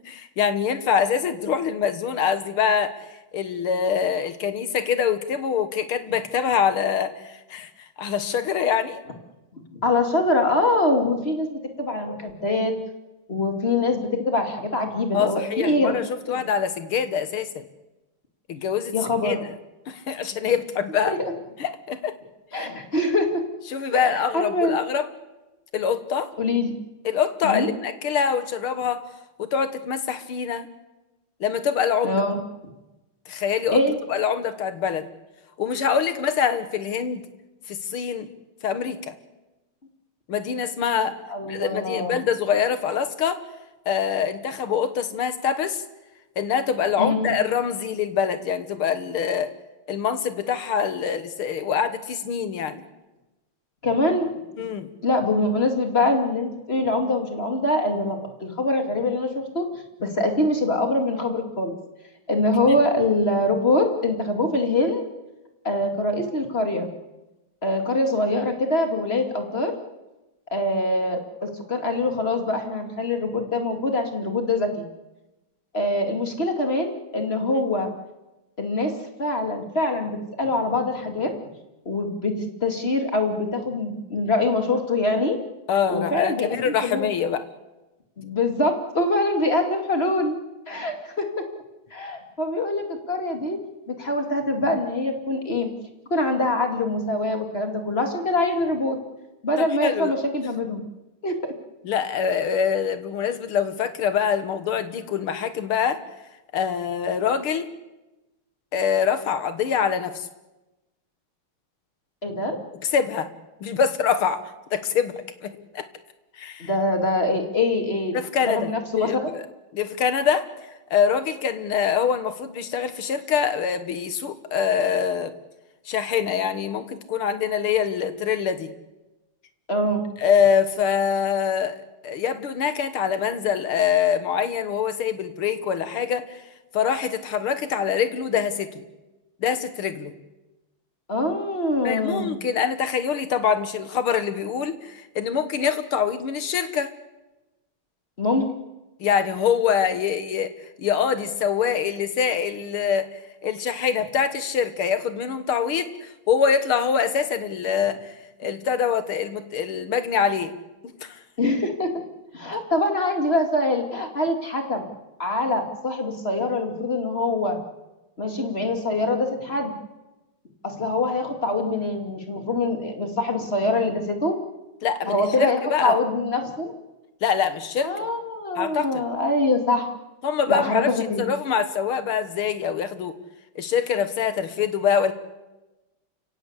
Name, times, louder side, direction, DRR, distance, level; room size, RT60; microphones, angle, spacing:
voice 1, 0.1-2.9 3.3-7.7 8.0-9.0 15.1-17.7 18.5-18.9 19.2-19.5 19.9-21.2 21.6-22.2 23.7-25.1 25.7-26.3 27.0-29.0 29.4-30.7 31.4-32.2 33.3-33.8 34.1-35.1 35.6-37.2 37.7-38.3 38.6-39.1 40.3-43.4 43.9-45.8 46.4-49.5 49.9-52.8 54.6-54.9 62.7-62.8 77.4-77.6 85.7-87.5 99.6-100.1 101.8-106.0 106.5-107.7 108.7-110.3 112.8-113.3 113.6-115.1 115.4-115.9 116.4-116.7 118.1-119.4 119.7-120.5 120.9-125.3 125.9-128.7 130.2-136.4 136.7-138.8 139.4-140.1 141.8-146.9 149.0-150.5 150.8-160.5 160.8-161.2 174.8-176.0 177.2-177.9 178.6-179.0 180.2-180.9 181.2-183.1 183.6-185.1, left 7 dB, 90° left, 11 dB, 2.3 m, -24 dB
voice 2, 9.5-12.7 13.3-16.1 18.9-19.4 21.1-21.2 22.5-23.4 23.9-24.8 26.4-26.7 27.4-27.7 32.0-32.4 33.7-34.0 41.3-42.2 47.0-47.3 53.8-54.3 55.0-59.7 60.0-61.7 62.3-65.0 65.6-66.9 67.6-69.7 70.5-74.7 75.7-77.9 78.6-78.9 79.2-81.3 81.9-85.4 85.9-87.1 88.2-90.4 90.7-91.3 91.9-93.6 93.9-95.7 96.1-99.0 99.4-100.8 101.2-101.5 112.2-112.6 116.6-118.2 118.5-119.3 129.7-130.0 141.1-142.3 148.2-148.4 161.4-162.1 162.3-164.9 165.2-167.6 168.2-169.7 170.6-174.4 175.1-176.7 177.8-179.9 180.5-181.3, left 2 dB, 30° left, 4 dB, 2.6 m, -24 dB
29.0 x 17.0 x 8.2 m, 1.1 s
omnidirectional pair, 2.3 m